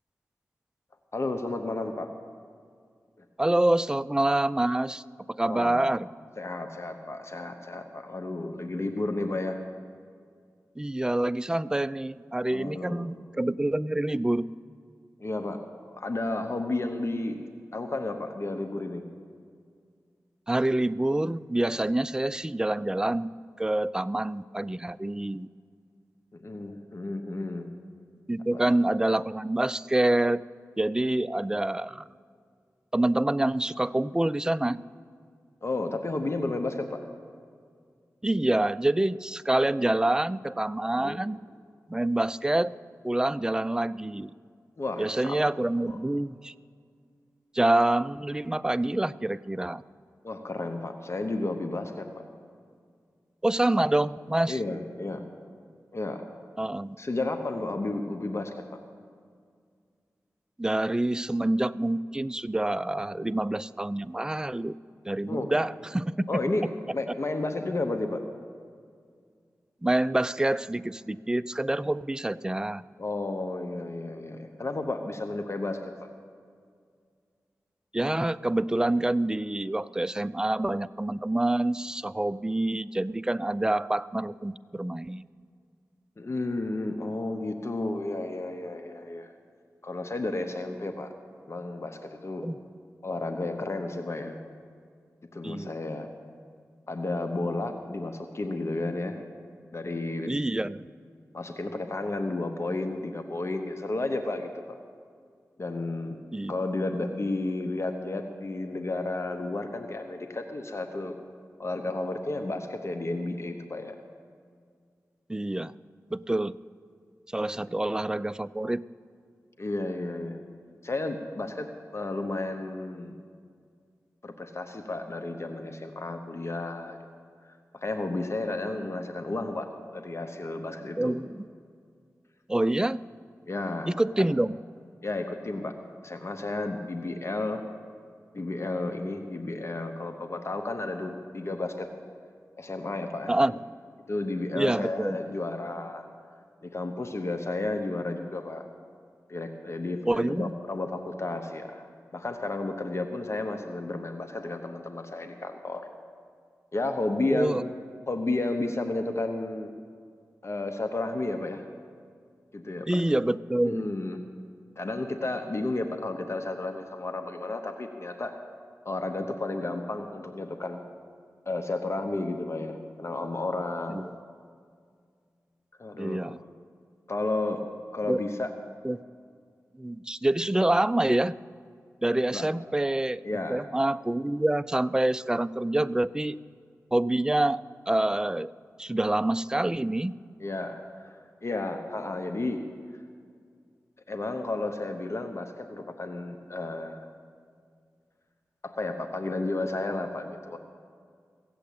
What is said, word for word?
Halo, selamat malam, Pak. Halo, selamat malam Mas. Apa kabar? Wah, sehat, sehat, Pak. Sehat, sehat, Pak. Waduh, lagi libur nih, Pak ya. Iya, lagi santai nih. Hari ini kan Waduh, kebetulan hari libur. iya, Pak. Ada hobi yang dilakukan nggak, Pak, di hari libur ini? Hari libur biasanya saya sih jalan-jalan ke taman pagi hari. Mm, mm, mm. Itu kan ada lapangan basket. Jadi ada teman-teman yang suka kumpul di sana. Oh, tapi hobinya bermain basket, Pak. Iya, jadi sekalian jalan ke taman, Mm. main basket, pulang jalan lagi. Wah, Biasanya sama. kurang lebih jam lima pagi lah kira-kira. Wah, keren, Pak. Saya juga hobi basket, Pak. Oh, sama dong, Mas. Iya, iya, iya. Heeh. Sejak kapan, Pak, hobi, hobi basket, Pak? Dari semenjak mungkin sudah lima belas tahun yang lalu, dari Oh, muda. oh ini ma- main basket juga, berarti, Pak? Main basket sedikit-sedikit, sekedar hobi saja. Oh, iya, iya, iya. Kenapa, Pak, bisa menyukai basket, Pak? Ya, kebetulan kan di waktu S M A banyak teman-teman sehobi, jadi kan ada partner untuk bermain. Hmm, oh gitu, ya, ya, ya, ya, ya. Kalau saya dari S M P, Pak, emang basket itu olahraga yang keren sih, Pak ya. Itu menurut Iya. saya. Ada bola dimasukin gitu kan ya, dari Iya. masukin pakai tangan dua poin, tiga poin, ya seru aja, Pak, gitu, Pak. Dan Iya. kalau dilihat dilihat-lihat di negara luar kan kayak Amerika tuh satu olahraga favoritnya basket ya, di N B A itu, Pak ya. Iya, betul. Salah satu olahraga favorit. Iya, iya, iya. Saya basket uh, lumayan berprestasi, Pak, dari zaman S M A, kuliah. Makanya hobi saya kadang menghasilkan uang, Pak, dari hasil basket itu. Oh iya? Ya. Ikut tim dong? Ya, ikut tim, Pak. S M A saya di B L, di B L ini, di B L. Kalau Bapak tahu kan ada tiga basket S M A ya, Pak. Ya? Uh-uh. Itu di B L ya, saya betul. Juara. Di kampus juga saya juara juga, Pak. Direkt, di oh, iya? lomba fakultas ya. Bahkan sekarang bekerja pun saya masih bermain basket dengan teman-teman saya di kantor. Ya, hobi yang oh. hobi yang bisa menyatukan uh, silaturahmi ya, Pak ya. Gitu ya, Pak. Iya, betul. Hmm. Kadang kita bingung ya, Pak, kalau kita silaturahmi sama orang bagaimana, tapi ternyata olahraga itu paling gampang untuk menyatukan uh, silaturahmi gitu, Pak ya. Kenal sama orang. Aduh. Iya. Kalau kalau bisa. Jadi sudah lama ya, dari S M P, ya. S M A, kuliah sampai sekarang kerja, berarti hobinya uh, sudah lama sekali nih. Iya, iya. Uh, jadi emang kalau saya bilang basket merupakan uh, apa ya, Pak, panggilan jiwa saya lah, Pak, gitu.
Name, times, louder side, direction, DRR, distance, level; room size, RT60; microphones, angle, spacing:
voice 1, 1.1-2.1 5.5-6.0 6.4-9.6 12.5-13.1 15.2-15.6 15.9-17.4 17.7-19.0 26.3-27.7 28.5-28.6 35.6-37.0 40.9-41.2 44.8-45.4 45.8-46.0 50.2-52.1 54.5-55.2 55.9-56.3 57.0-58.8 65.3-65.5 66.3-66.6 66.9-68.2 73.0-76.1 86.2-89.3 89.8-91.1 91.5-92.5 93.0-94.4 95.3-96.1 96.9-99.2 99.7-100.3 101.3-104.5 105.6-106.2 106.5-111.2 111.6-114.0 119.6-120.4 120.8-123.2 124.2-127.0 127.4-131.1 133.5-134.0 135.0-135.8 136.0-137.6 138.3-141.9 142.6-143.3 144.1-146.1 146.6-148.7 149.3-155.9 156.7-157.6 158.1-159.7 160.4-161.7 162.5-163.0 163.6-164.2 164.8-168.4 168.8-170.8 171.5-174.1 175.8-176.5 177.1-177.6 177.9-178.5 182.3-182.5 183.2-183.6 190.4-192.6 194.1-197.1 198.6-200.6, left 2 dB, 50° left, 6 dB, 0.9 m, -32 dB
voice 2, 3.4-5.0 5.3-6.1 8.7-8.8 10.8-14.5 20.5-23.3 23.6-25.5 28.3-30.4 30.8-32.0 32.9-34.8 38.2-41.4 41.9-42.8 43.0-44.3 45.0-46.5 47.5-49.8 53.4-54.6 56.6-57.0 60.6-64.8 65.1-66.7 69.8-72.8 77.9-85.3 92.4-92.5 95.4-95.8 100.2-100.9 106.3-106.5 115.3-115.7 116.1-116.6 117.3-118.8 131.0-131.5 132.5-133.0 133.9-134.5 143.3-143.5 144.6-145.2 150.1-150.5 157.3-157.6 162.9-163.8 173.9-174.1 176.0-176.4 178.0-178.2 178.8-179.0 179.7-181.4 182.0-183.2 183.5-186.4 186.9-188.5 188.8-190.2, right 1 dB, 10° right, 15 dB, 0.3 m, -27 dB
15.5 x 7.6 x 8.5 m, 2.1 s
wide cardioid pair, 60°, 6 cm